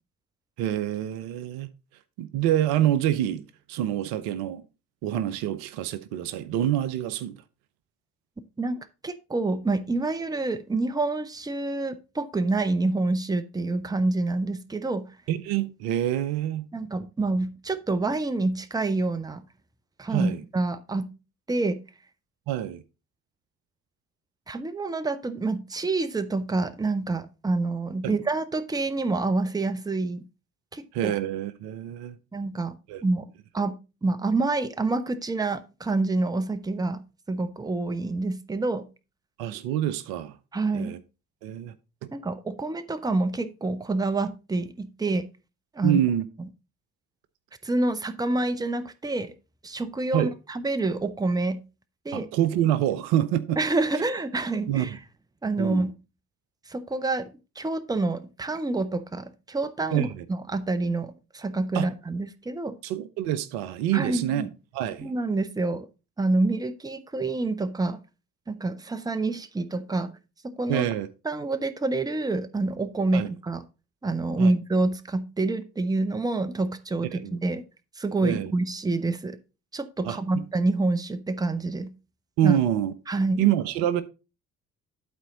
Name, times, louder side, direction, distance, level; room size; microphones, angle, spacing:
voice 1, 0.6-1.7 2.2-3.4 3.7-4.6 5.0-7.3 15.3-16.6 20.1-20.4 22.5-22.8 28.0-28.2 30.9-32.2 32.9-33.0 39.4-40.3 40.7-41.0 41.4-41.7 42.0-42.1 45.8-46.3 50.1-50.3 52.1-53.6 54.7-55.0 55.6-55.9 59.9-60.2 61.7-61.9 62.8-64.5 64.7-65.1 70.7-71.1 73.1-73.3 74.4-74.5 77.1-77.4 78.2-78.5 80.0-80.4 82.4-82.9 83.4-84.0, right 11 dB, 65° right, 0.8 m, -26 dB
voice 2, 8.6-15.1 16.7-19.4 20.0-21.1 21.5-21.8 24.5-30.2 30.7-31.1 32.3-32.8 33.0-33.3 33.5-33.8 34.0-37.0 37.3-38.9 40.5-40.9 42.1-45.3 45.7-46.0 46.4-46.5 47.6-49.3 49.6-51.6 52.0-52.3 53.6-54.9 55.4-55.9 56.7-57.3 57.6-62.8 63.9-64.5 65.0-65.9 66.2-68.0 68.5-70.1 70.6-70.9 71.2-73.6 74.0-77.6 78.0-79.4 79.7-81.9 82.4-82.6 83.1-83.5, right 2 dB, 10° right, 0.8 m, -27 dB
11.5 x 4.3 x 3.9 m
figure-of-eight pair, 45°, 42 cm